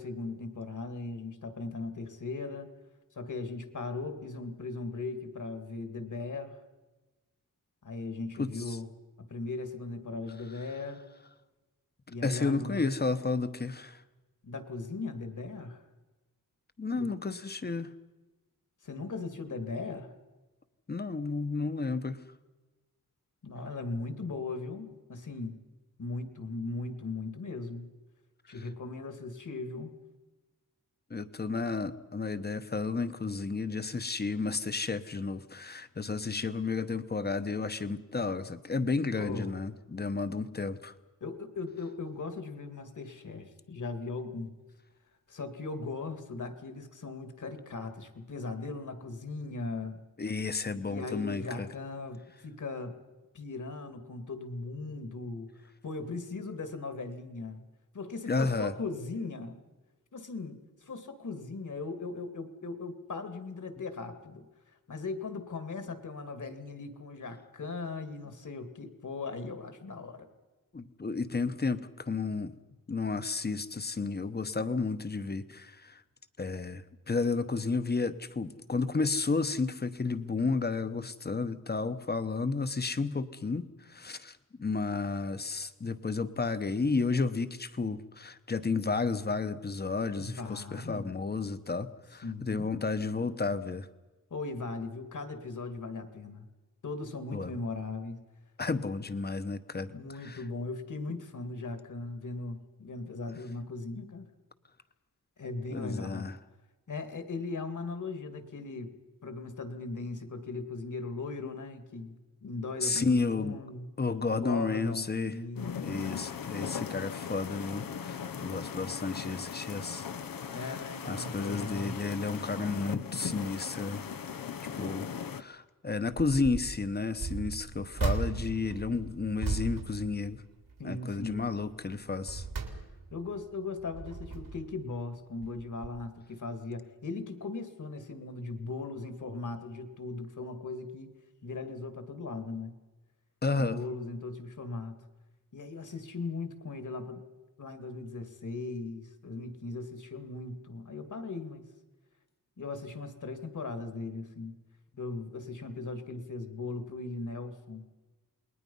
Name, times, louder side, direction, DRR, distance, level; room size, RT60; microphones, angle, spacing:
voice 1, 0.0-2.7 3.2-6.6 7.8-8.9 9.2-11.0 12.1-13.0 14.4-15.8 17.0-17.1 18.8-20.1 23.4-25.6 26.0-27.9 28.5-29.9 39.2-39.5 41.2-44.5 45.3-50.0 50.8-53.0 53.3-55.5 55.8-57.6 57.9-59.6 60.1-64.4 64.9-70.3 90.2-91.1 92.2-92.7 94.3-96.5 96.8-98.2 99.9-104.3 105.4-106.3 106.9-109.0 109.2-113.9 114.4-115.7 120.5-122.0 130.8-131.6 133.1-141.1 141.4-142.8 143.6-145.0 145.5-147.2 147.6-151.6 152.6-154.6 155.0-157.8, left 3 dB, 60° left, 8 dB, 2.3 m, -38 dB
voice 2, 8.4-8.8 12.2-14.0 16.8-17.9 20.9-22.2 31.1-40.9 50.2-51.7 58.3-58.7 70.7-72.5 72.9-76.0 76.4-93.9 97.3-97.5 98.6-99.9 100.2-100.4 105.7-106.4 112.8-113.6 114.0-115.4 115.8-120.1 120.5-120.6 121.0-124.0 124.8-130.4 130.8-132.4 143.4-143.8, left 4 dB, 30° left, 12 dB, 1.0 m, -32 dB
sound 1, 115.6-125.4, left 7 dB, 90° left, 1.0 m, -39 dB
sound 2, 126.1-126.7 127.1-130.8 131.2-131.5 132.0-133.3 133.8-134.7 135.4-135.6 135.8-135.9, right 4 dB, 75° right, 3.2 m, -36 dB
28.5 x 21.0 x 5.6 m, 1.2 s
wide cardioid pair, 150°, 33 cm